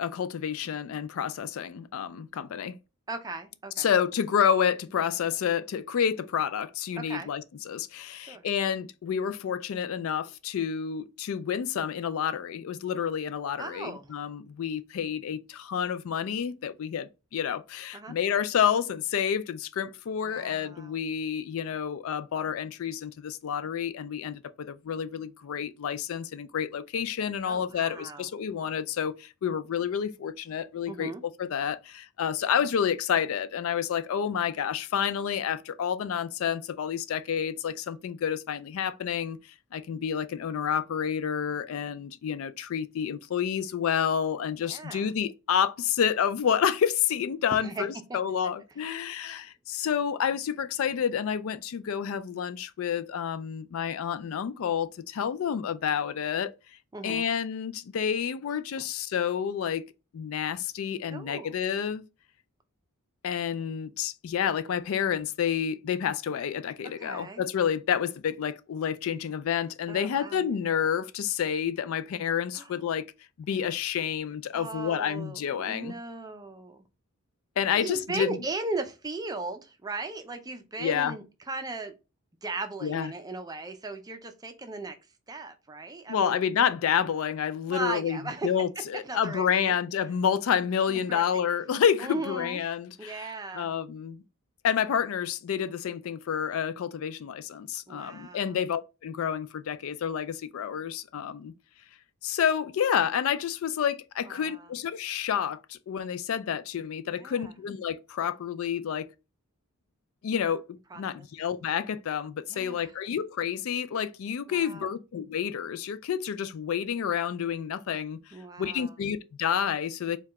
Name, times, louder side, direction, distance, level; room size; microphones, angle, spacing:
voice 1, 0.0-2.8 3.8-24.4 24.7-31.1 31.4-39.4 39.7-56.5 57.0-59.8 60.1-62.0 63.2-73.1 73.5-75.9 77.6-78.4 80.8-81.2 82.8-83.1 86.1-94.2 94.6-101.5 102.2-109.1 110.2-118.2 118.6-120.2, left 8 dB, 70° left, 0.3 m, -29 dB
voice 2, 3.1-3.9 7.0-7.3 8.2-8.4 13.6-14.1 17.9-18.2 20.3-21.0 27.4-28.3 30.9-31.2 44.6-45.1 47.6-47.9 56.9-57.3 61.1-61.5 67.0-67.4 69.9-70.5 72.5-72.7 73.5-73.6 74.5-76.8 77.7-82.0 82.4-84.9 85.3-86.4 87.7-88.5 89.1-89.7 91.1-91.2 92.0-92.6 93.0-93.7 97.9-98.6 104.2-104.7 107.1-107.5 110.9-111.3 112.5-112.9 114.5-115.0 118.3-118.9, right 3 dB, 15° right, 0.4 m, -37 dB
4.6 x 2.3 x 3.4 m
head